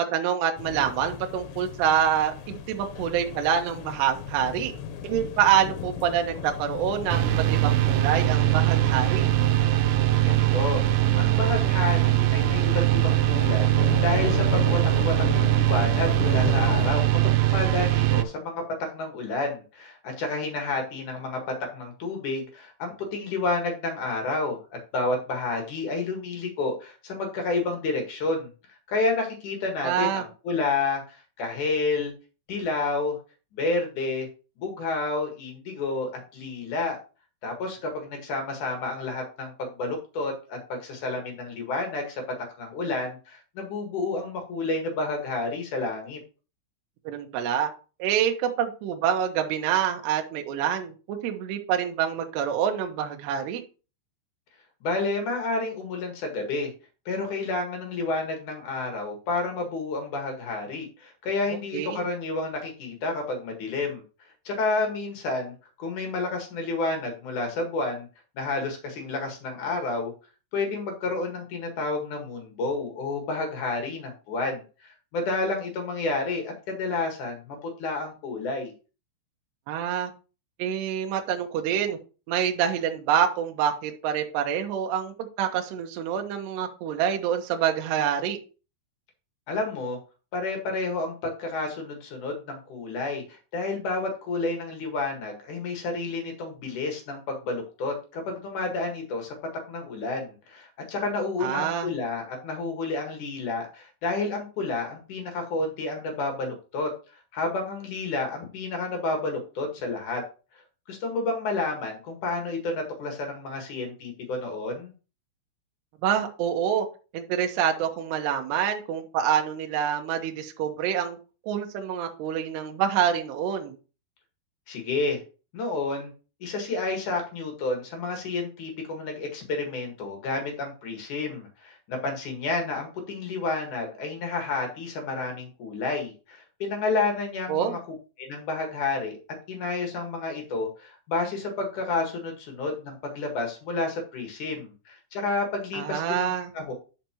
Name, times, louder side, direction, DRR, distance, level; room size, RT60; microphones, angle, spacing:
voice 1, 0.0-4.7 5.0-9.3 29.8-30.2 47.1-47.7 48.0-53.6 61.7-62.0 79.7-80.1 80.6-82.0 82.3-88.4 101.4-101.9 116.0-116.9 117.1-121.2 121.5-123.7 137.5-137.8 145.7-146.5, right 9 dB, 75° right, 4 dB, 2.7 m, -26 dB
sound 1, 0.6-16.9, left 8 dB, 80° left, 3.1 m, -35 dB
sound 2, 7.1-18.2, right 16 dB, 90° right, 3.2 m, -22 dB
voice 2, 10.2-10.8 11.2-13.7 14.0-18.6 18.9-21.4 21.7-24.6 24.9-28.5 28.9-32.1 32.5-33.2 33.5-34.3 34.6-37.0 37.4-42.2 42.6-46.2 54.8-56.7 57.1-64.0 64.4-65.5 65.8-68.1 68.4-70.1 70.5-78.7 89.5-90.0 90.3-99.3 99.7-106.9 107.3-110.2 110.9-114.9 124.7-125.2 125.5-126.1 126.4-137.8 138.2-139.2 139.5-146.7, left 3 dB, 60° left, 3 dB, 2.3 m, -30 dB
9.1 x 5.9 x 3.0 m, 0.34 s
omnidirectional pair, 5.7 m